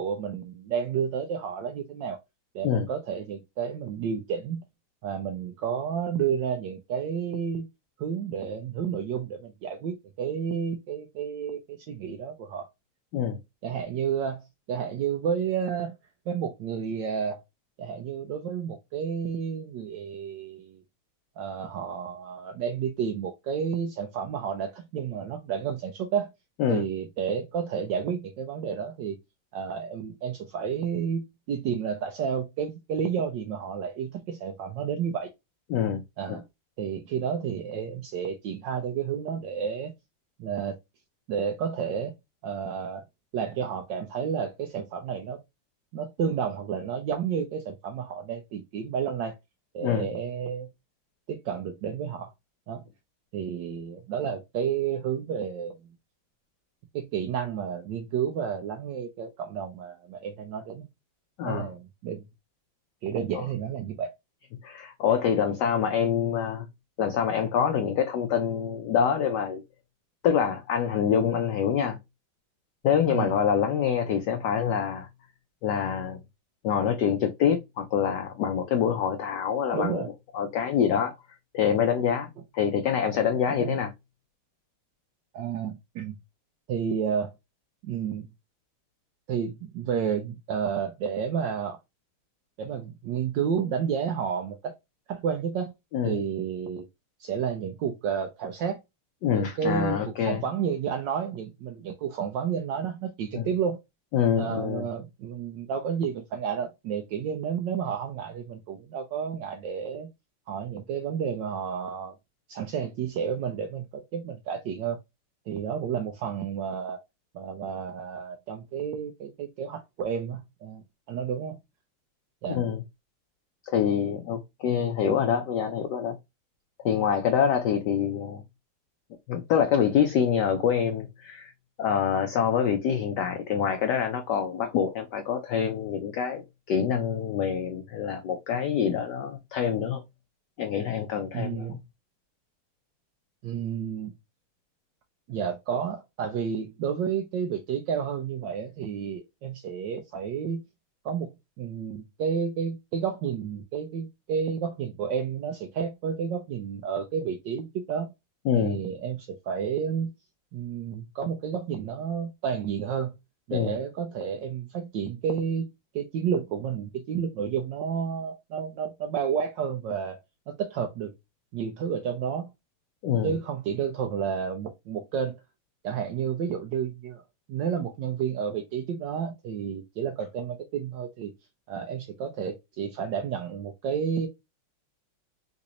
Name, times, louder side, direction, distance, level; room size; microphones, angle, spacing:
voice 1, 0.0-2.2 2.5-4.6 5.0-7.7 8.0-12.7 13.6-15.9 16.3-17.4 17.8-20.8 21.4-26.3 26.7-29.2 29.5-35.3 36.2-36.5 36.8-39.9 40.4-40.8 41.3-42.1 42.4-43.0 43.3-45.4 45.9-49.4 49.7-50.7 51.3-52.3 52.7-52.8 53.3-55.8 56.9-60.9 61.4-62.2 63.0-64.1 73.1-73.3 79.7-80.1 83.5-83.8 85.3-86.2 86.7-87.3 87.8-88.3 89.3-91.8 92.6-94.7 95.1-95.7 96.0-96.9 97.2-98.8 99.3-103.8 104.4-110.1 110.5-112.1 112.5-115.0 115.5-117.0 117.3-121.6 122.4-122.6 141.3-141.8 143.4-144.1 145.3-150.7 151.0-151.3 151.6-158.1 158.5-160.1 160.5-163.1 163.5-165.7 165.9-170.2 170.5-171.1 171.5-172.5 173.2-175.4 175.8-177.2 177.5-181.3 181.7-184.3, right 7 dB, 80° right, 1.0 m, -31 dB
voice 2, 35.7-36.0 36.3-36.4 49.8-50.1 61.4-61.7 63.3-63.4 64.6-66.7 67.0-69.6 70.2-72.0 72.8-75.1 75.6-76.2 76.6-80.0 80.3-81.2 81.5-83.9 95.9-96.2 99.2-100.4 103.3-103.5 104.1-104.9 122.5-122.8 123.6-126.2 126.8-128.4 129.3-131.5 131.8-140.0 140.6-141.8 158.5-158.8 163.5-163.8 173.0-173.3, left 8 dB, 85° left, 0.9 m, -26 dB
3.9 x 2.5 x 2.7 m
omnidirectional pair, 2.4 m